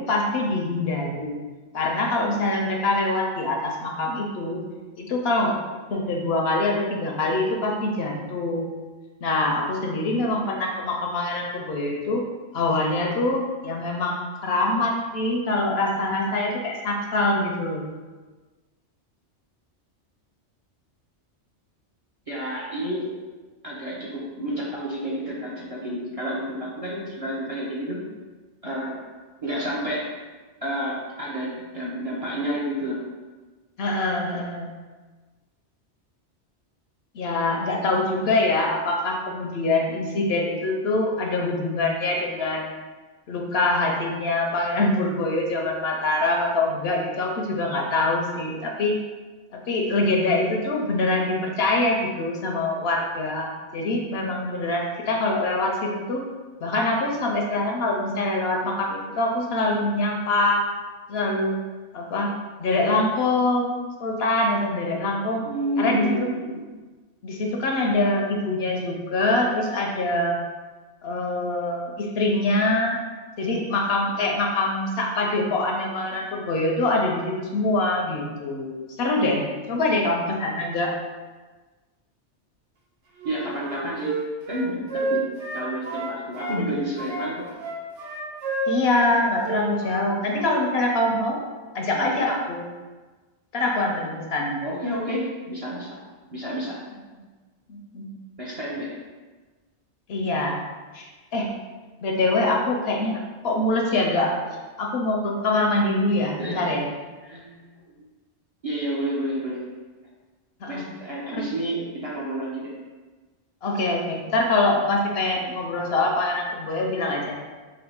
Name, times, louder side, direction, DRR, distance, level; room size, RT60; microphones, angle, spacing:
voice 1, 0.0-1.4 1.7-4.6 5.0-5.5 5.9-8.7 9.2-12.2 12.5-17.9 33.8-34.7 37.1-42.7 43.3-49.0 49.5-56.2 56.6-60.6 61.1-61.6 61.9-62.3 62.6-63.7 64.0-65.5 65.8-66.2 67.2-70.4 71.0-73.0 73.4-80.9 88.7-91.4 91.7-92.7 93.5-94.6 97.7-98.1 100.1-100.6 100.9-101.5 102.0-104.4 104.8-106.8 110.6-110.9 111.3-111.4 113.6-117.4, left 2 dB, 65° left, 0 dB, 0.7 m, -24 dB
voice 2, 22.3-23.1 23.6-28.0 28.6-29.0 29.4-30.1 30.6-33.0 65.4-66.7 83.2-84.2 84.5-87.5 91.9-92.2 94.6-96.0 96.3-96.8 98.4-99.0 106.4-106.7 107.2-107.8 108.6-109.6 110.7-112.7, equal, 35° right, -6 dB, 0.6 m, -30 dB
Wind instrument woodwind instrument, 83.2-86.6 87.0-90.1 90.3-90.6, right 2 dB, 80° right, 1.2 m, -30 dB
3.8 x 2.7 x 3.5 m, 1.3 s
omnidirectional pair, 1.2 m